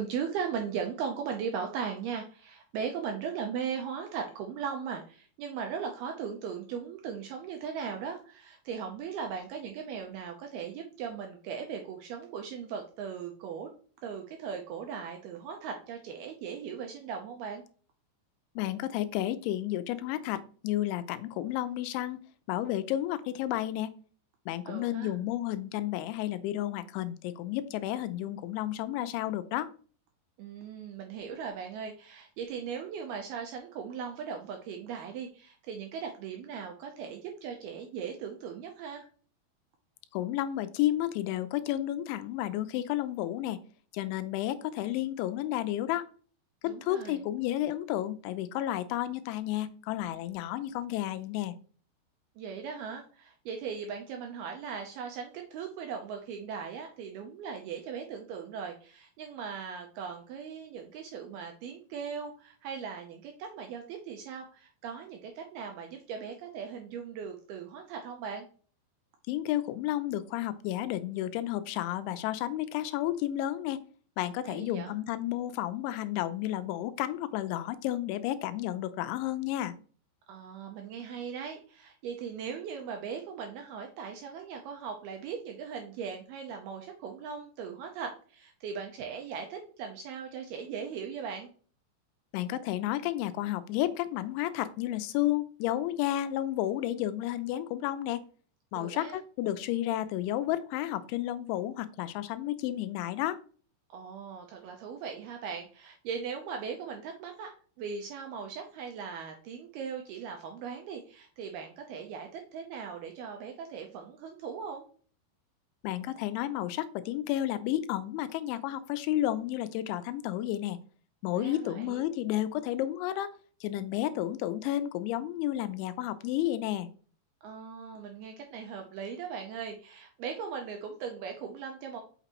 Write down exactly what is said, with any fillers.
Hồi trước á, mình dẫn con của mình đi bảo tàng nha. Bé của mình rất là mê hóa thạch khủng long mà, nhưng mà rất là khó tưởng tượng chúng từng sống như thế nào đó. Thì không biết là bạn có những cái mèo nào có thể giúp cho mình kể về cuộc sống của sinh vật từ cổ từ cái thời cổ đại, từ hóa thạch cho trẻ dễ hiểu và sinh động không bạn? Bạn có thể kể chuyện dựa trên hóa thạch như là cảnh khủng long đi săn, bảo vệ trứng hoặc đi theo bầy nè. Bạn cũng Ừ nên ha. dùng mô hình tranh vẽ hay là video hoạt hình thì cũng giúp cho bé hình dung khủng long sống ra sao được đó. Ừm, mình hiểu rồi bạn ơi. Vậy thì nếu như mà so sánh khủng long với động vật hiện đại đi, thì những cái đặc điểm nào có thể giúp cho trẻ dễ tưởng tượng nhất ha? Khủng long và chim á thì đều có chân đứng thẳng và đôi khi có lông vũ nè, cho nên bé có thể liên tưởng đến đà điểu đó. Kích Đúng thước thì rồi. cũng dễ gây ấn tượng tại vì có loài to như tòa nhà, có loài lại nhỏ như con gà vậy nè. Vậy đó hả? Vậy thì bạn cho mình hỏi là so sánh kích thước với động vật hiện đại á, thì đúng là dễ cho bé tưởng tượng rồi. Nhưng mà còn cái những cái sự mà tiếng kêu hay là những cái cách mà giao tiếp thì sao? Có những cái cách nào mà giúp cho bé có thể hình dung được từ hóa thạch không bạn? Tiếng kêu khủng long được khoa học giả định dựa trên hộp sọ và so sánh với cá sấu, chim lớn nè. Bạn có thể Hay dùng vậy? âm thanh mô phỏng và hành động như là vỗ cánh hoặc là gõ chân để bé cảm nhận được rõ hơn nha. Ờ, mình nghe hay đấy. Vậy thì nếu như mà bé của mình nó hỏi tại sao các nhà khoa học lại biết những cái hình dạng hay là màu sắc khủng long từ hóa thạch, thì bạn sẽ giải thích làm sao cho trẻ dễ hiểu vậy bạn? Bạn có thể nói các nhà khoa học ghép các mảnh hóa thạch như là xương, dấu da, lông vũ để dựng lên hình dáng khủng long nè. Màu Được sắc á. á, thì được suy ra từ dấu vết hóa học trên lông vũ hoặc là so sánh với chim hiện đại đó. Ồ, thật là thú vị ha bạn. Vậy nếu mà bé của mình thắc mắc á, vì sao màu sắc hay là tiếng kêu chỉ là phỏng đoán đi, thì bạn có thể giải thích thế nào để cho bé có thể vẫn hứng thú không? Bạn có thể nói màu sắc và tiếng kêu là bí ẩn mà các nhà khoa học phải suy luận như là chơi trò thám tử vậy nè. Mỗi Ra ý tưởng vậy. mới thì đều có thể đúng hết á, cho nên bé tưởng tượng thêm cũng giống như làm nhà khoa học nhí vậy nè. Ờ, mình nghe cách này hợp lý đó bạn ơi. Bé của mình thì cũng từng vẽ khủng long cho một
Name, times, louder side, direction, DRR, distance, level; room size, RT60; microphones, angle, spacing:
voice 1, 0.0-13.7 14.0-17.6 24.7-25.2 30.4-39.1 46.6-47.2 52.4-68.5 74.5-75.0 80.3-91.5 98.7-99.2 103.9-107.5 107.8-114.9 121.3-122.0 127.4-132.0, right 6 dB, 80° right, 3 dB, 2.3 m, -38 dB
voice 2, 18.6-22.2 22.5-23.9 24.5-29.7 40.1-43.6 43.9-46.1 46.6-51.5 69.3-73.8 74.2-79.7 92.3-98.2 98.7-103.4 115.8-120.8 121.2-123.3 123.6-126.9, left 13 dB, 85° left, 12 dB, 3.0 m, -32 dB
6.7 x 5.9 x 3.0 m, 0.41 s
omnidirectional pair, 5.3 m